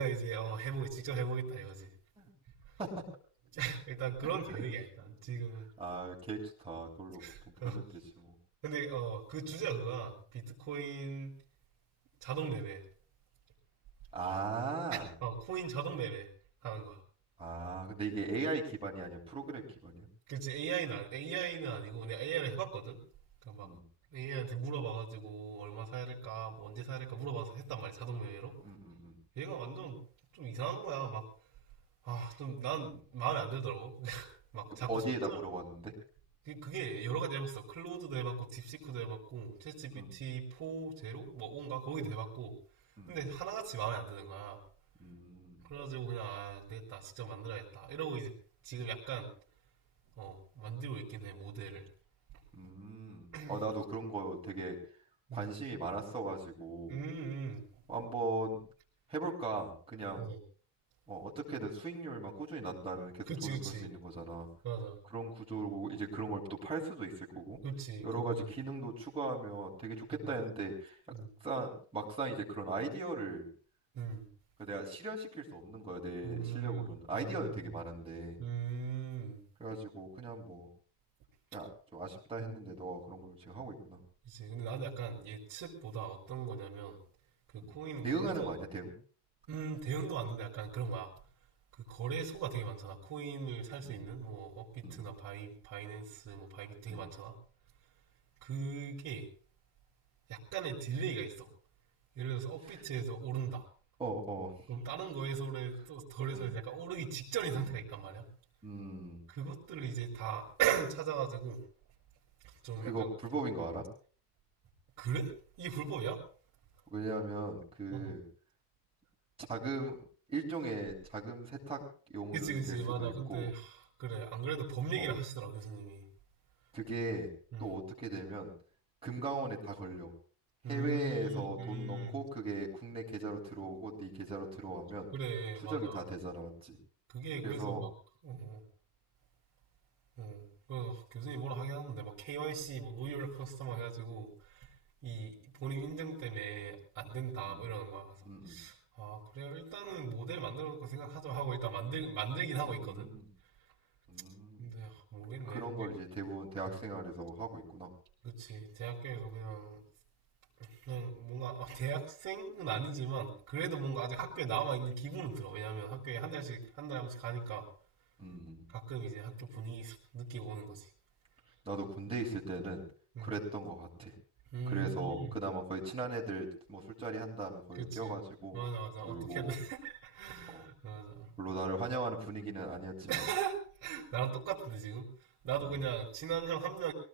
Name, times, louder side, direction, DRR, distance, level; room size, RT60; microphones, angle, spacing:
voice 1, 0.0-1.9 3.5-5.7 7.2-7.8 8.6-11.3 12.2-12.8 14.9-16.3 16.6-17.0 20.3-23.0 23.4-23.7 24.1-28.5 29.3-30.0 30.3-31.2 32.0-34.3 34.5-35.4 36.4-42.5 43.1-44.6 45.6-48.3 48.6-49.3 50.2-51.8 53.3-53.6 55.3-55.5 56.9-57.8 60.2-60.4 63.3-63.9 64.6-65.0 67.6-68.5 70.2-70.3 71.1-71.3 73.9-74.3 76.2-77.6 78.4-79.4 82.4-82.5 84.2-87.0 87.5-88.5 89.5-91.1 91.8-97.3 98.4-99.3 100.3-101.5 102.1-103.7 104.7-108.3 109.3-111.6 112.4-113.1 115.0-115.3 115.6-116.2 117.9-118.1 122.3-126.0 127.5-127.8 130.6-132.2 135.1-136.0 137.1-137.9 138.2-138.6 140.2-144.7 145.0-148.2 148.4-153.1 154.6-155.9 156.7-156.8 158.2-159.8 160.6-167.7 168.7-170.9 173.1-173.3 174.5-175.3 177.8-178.2 178.5-181.3 183.1-185.1 185.4-186.9, right 7 dB, 50° right, -7 dB, 5.2 m, -39 dB
voice 2, 5.8-7.2 7.6-8.4 14.1-15.1 17.4-20.1 23.6-23.8 28.6-29.2 34.7-35.9 39.9-40.1 43.0-43.2 45.0-45.7 52.5-54.8 55.3-56.9 57.9-58.6 59.1-60.3 61.1-64.5 65.1-67.6 68.0-70.9 71.4-73.5 74.6-78.4 79.6-80.7 81.5-84.0 87.6-87.7 88.0-88.9 93.8-94.0 94.8-95.0 96.9-97.1 104.0-104.5 106.3-106.5 107.5-107.7 108.6-109.2 112.8-113.9 116.9-118.2 119.5-120.0 120.3-121.8 122.1-123.5 125.0-125.1 126.7-127.3 127.6-128.5 129.0-130.1 130.7-135.1 135.7-136.8 137.4-137.8 147.5-147.6 148.3-148.6 152.7-153.3 154.1-154.7 155.5-157.9 168.2-168.7 171.7-172.8 173.2-174.1 174.7-178.6 179.0-179.6 180.5-180.6 181.4-183.2 185.6-185.7, right 3 dB, 15° right, -2 dB, 7.2 m, -39 dB
25.5 x 19.0 x 2.7 m, 0.41 s
cardioid pair, 140°, 41 cm